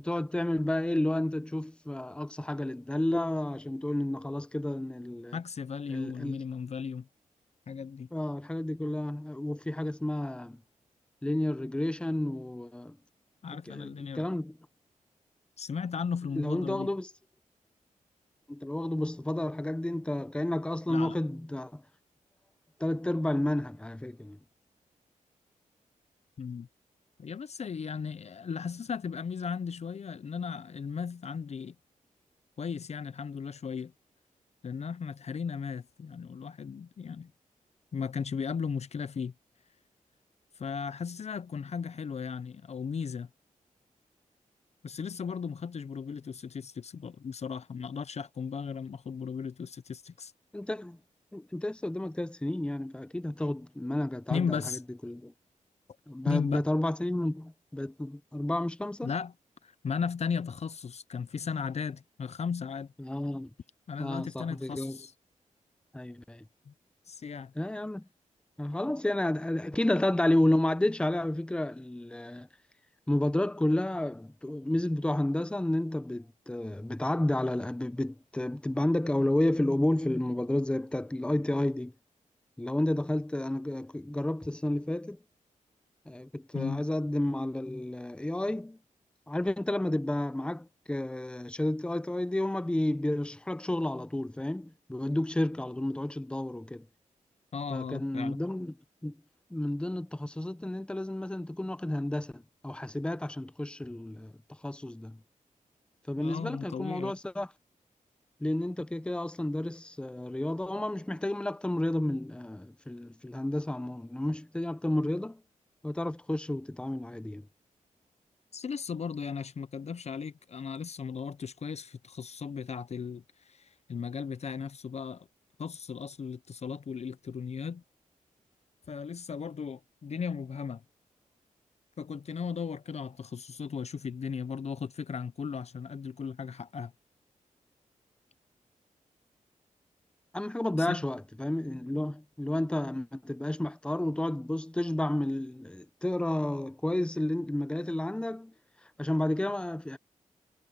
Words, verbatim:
تقعد تعمل بقى ايه اللي هو انت تشوف آه، اقصى حاجة للدالة عشان تقول ان خلاص كده ان ال ماكس فاليو ال ال والمينيمم فاليو، الحاجات دي. اه الحاجات دي كلها. وفي حاجة اسمها linear regression عارف انا اللينير، والكلام. سمعت عنه في لو انت المبادرة واخده دي. بس انت لو واخده باستفاضة على الحاجات دي انت كأنك اصلا لا واخد آه، تلات ارباع المنهج على فكرة يعني. لا، هي بس يعني اللي حاسسها هتبقى ميزة عندي شوية، إن أنا الماث عندي كويس يعني الحمد لله شوية، لأن إحنا اتهرينا ماث يعني، والواحد يعني ما كانش بيقابله مشكلة فيه، فحاسسها تكون حاجة حلوة يعني أو ميزة. بس لسه برضه ما خدتش probability و statistics بصراحة، ما أقدرش أحكم بقى غير لما أخد probability و statistics. انت انت لسه قدامك ثلاث سنين يعني، فاكيد هتاخد المنهج، اتنين هتعدي على الحاجات بس. دي كلها. ب- اتنين بقت بقى. اربع سنين، بقت اربعة مش خمسة. لا، ما أنا في تانية تخصص، كان في سنة إعدادي خمسة عادي. اه أنا اه دلوقتي في تانية صح، في الجو. تخصص. ايوه ايوه. بس يعني لا يا عم، خلاص يعني هت- اكيد هتعدي عليه. ولو ما عدتش عليه على فكره المبادرات كلها، ميزه بتوع هندسه ان انت بت بتعدي على ال- بت بتبقى عندك اولويه في القبول في المبادرات زي بتاعت الاي تي اي دي. لو انت دخلت، انا ج- جربت السنه اللي فاتت، آه، كنت مم. عايز اقدم على الاي اي. عارف انت لما تبقى معاك آه، شهاده اي تي اي دي، هما بي- بيرشحوا لك شغل على طول، فاهم؟ بيودوك شركه على طول، ما تقعدش تدور وكده. اه فكان اه من فعلا. ضمن من ضمن التخصصات ان انت لازم مثلا تكون واخد هندسة او حاسبات عشان تخش التخصص ده. فبالنسبة اه لك هيكون موضوع طبيعي. سهل، لان انت كده كده اصلا دارس آه، رياضة. هما مش محتاجين منك اكتر من رياضة من آه، في ال- في الهندسة عموما، هما مش محتاجين اكتر من رياضة وتعرف تخش وتتعامل عادي يعني. بس لسه برضه يعني عشان ما اكدبش عليك، انا لسه ما دورتش كويس في التخصصات بتاعه ال- المجال بتاعي نفسه بقى، تخصص الاصل الاتصالات والالكترونيات، فلسه برضه الدنيا مبهمة. فكنت ناوي ادور كده على التخصصات واشوف الدنيا برضه، واخد فكرة عن كله عشان ادي لكل حاجة حقها. اهم حاجة ما بس تضيعش وقت، فاهم؟ اللي هو اللي هو انت ما تبقاش محتار وتقعد تبص تشبع من ال- تقرا كويس اللي انت- المجالات اللي عندك، عشان بعد كده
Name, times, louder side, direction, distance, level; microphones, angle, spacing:
voice 1, 0.0-5.4 5.9-6.4 8.1-10.6 11.2-12.9 13.7-14.5 16.4-17.1 18.5-21.8 22.8-24.4 50.5-51.0 51.3-54.6 55.0-55.3 56.1-59.1 63.0-63.5 64.0-65.0 65.9-66.4 67.6-68.0 68.6-72.5 73.1-81.9 82.6-85.2 86.1-88.8 89.3-96.9 97.7-98.7 99.0-99.1 99.5-104.3 104.6-105.2 106.1-107.5 108.4-115.4 115.8-117.4 140.3-148.5 149.0-150.0, left 1 dB, 5° left, 0.8 m, -31 dB
voice 2, 5.3-7.1 7.7-8.1 13.4-14.3 15.6-16.9 20.9-21.2 26.4-26.7 27.2-31.8 32.6-33.9 34.6-37.3 37.9-39.3 40.6-43.3 44.8-50.3 54.3-54.8 56.3-56.6 59.0-59.3 59.6-62.9 63.9-65.1 66.7-66.8 67.1-67.5 86.5-86.8 97.5-98.4 106.2-107.2 118.5-125.3 125.6-127.8 128.9-130.8 132.0-136.9 140.8-141.0, left 6 dB, 55° left, 0.7 m, -36 dB
cardioid pair, 80°, 14 cm